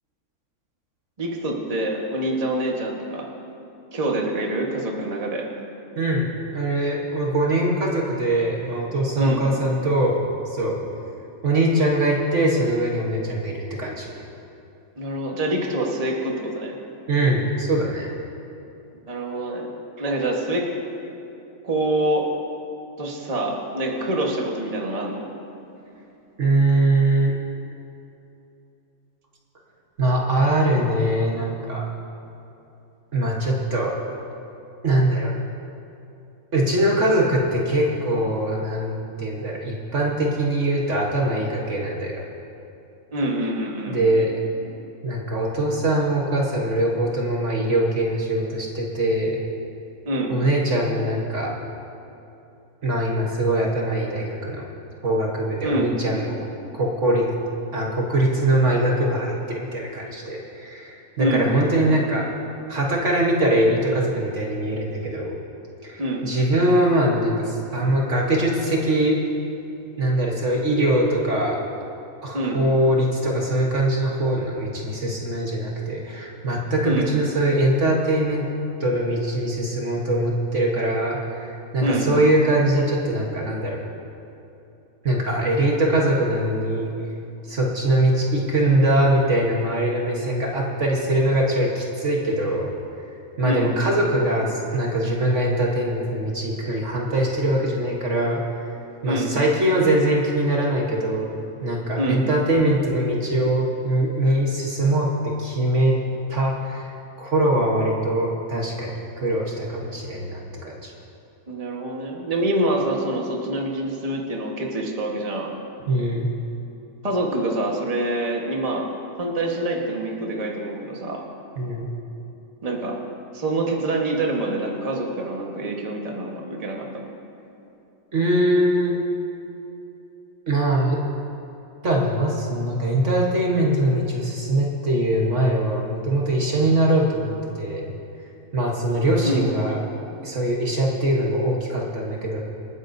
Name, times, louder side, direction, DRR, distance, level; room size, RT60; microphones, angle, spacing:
voice 1, 1.2-3.3 3.9-5.5 9.2-9.8 15.0-16.8 19.1-19.7 20.0-20.7 21.6-22.3 23.0-25.3 43.1-44.0 44.7-44.8 50.0-50.4 55.6-56.2 61.2-61.4 66.0-66.3 72.3-72.6 76.8-77.2 81.8-82.1 93.4-93.7 99.0-99.4 102.0-102.4 111.5-115.5 117.0-118.9 119.2-121.2 122.6-123.0 123.3-127.1 139.2-139.5, right 1 dB, 25° right, -1 dB, 1.4 m, -26 dB
voice 2, 6.0-10.2 10.5-10.8 11.4-14.1 17.1-18.1 26.4-27.3 30.0-31.8 33.1-34.0 34.8-35.3 36.5-42.2 43.9-44.3 45.0-49.4 50.3-51.5 52.8-54.6 55.0-56.4 56.7-57.2 57.7-62.2 62.7-65.3 65.8-69.2 70.0-71.6 72.2-78.4 78.8-83.8 85.0-86.9 87.5-92.7 93.4-98.7 99.0-101.3 101.6-105.1 105.4-105.9 106.3-106.9 107.2-110.9 115.9-116.3 121.6-121.9 128.1-128.9 130.5-131.0 131.8-137.9 138.5-139.8 140.2-142.4, right 1 dB, 50° right, -2 dB, 1.6 m, -22 dB
27.5 x 9.7 x 2.7 m, 2.9 s
omnidirectional pair, 1.6 m